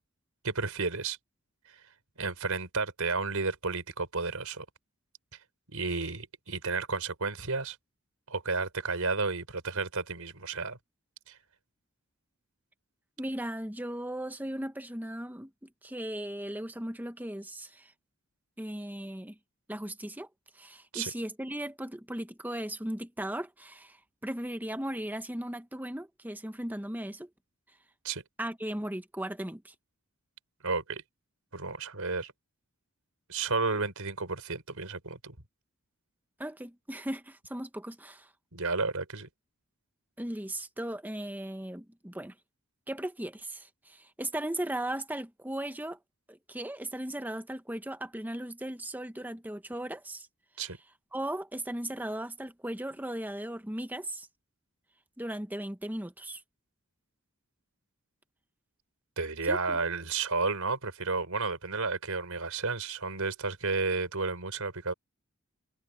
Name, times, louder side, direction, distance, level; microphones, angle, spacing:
voice 1, 0.4-1.2 1.7-1.8 2.2-4.7 5.7-7.8 8.3-10.8 11.3-11.4 20.9-21.1 28.0-28.2 30.6-31.0 31.5-32.3 33.3-35.3 38.5-39.3 50.6-50.8 59.2-64.9, right 4 dB, 85° right, 4.1 m, -32 dB
voice 2, 13.2-17.9 18.6-19.4 19.7-20.3 20.5-24.0 24.2-27.3 28.4-29.7 36.4-38.3 40.2-42.3 42.9-46.0 46.3-50.3 51.1-54.3 55.2-56.4 59.5-59.8, right 1 dB, 10° right, 1.0 m, -37 dB
head